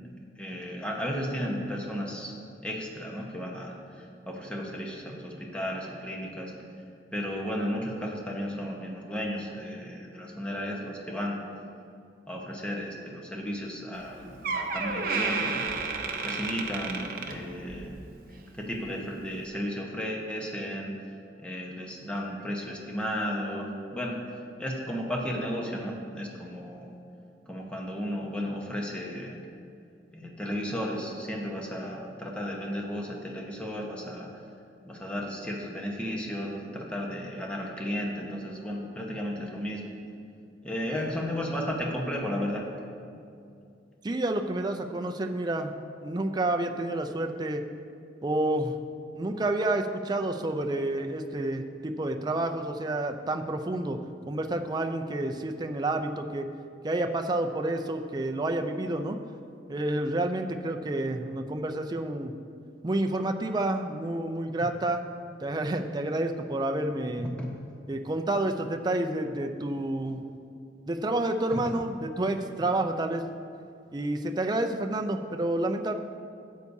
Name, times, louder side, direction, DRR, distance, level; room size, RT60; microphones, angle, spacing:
voice 1, 0.4-2.3 2.6-6.5 7.1-11.4 12.3-15.6 16.2-18.0 18.6-20.9 21.4-24.2 24.6-26.9 27.5-29.4 30.1-34.3 34.9-39.9 40.6-42.6 67.4-67.5 71.5-71.6, equal, 5° left, -2 dB, 1.1 m, -34 dB
Door, 14.0-14.1 14.4-17.9 18.3-18.6 19.3-19.4, right 4 dB, 50° right, 0.7 m, -31 dB
voice 2, 44.0-45.7 46.0-47.6 48.2-48.8 49.2-54.0 54.3-56.5 56.8-59.2 59.7-62.4 62.8-65.0 65.4-67.3 67.9-70.2 70.9-73.2 73.9-75.9, right 1 dB, 25° right, 5 dB, 0.4 m, -29 dB
12.5 x 8.3 x 2.7 m, 2.5 s
head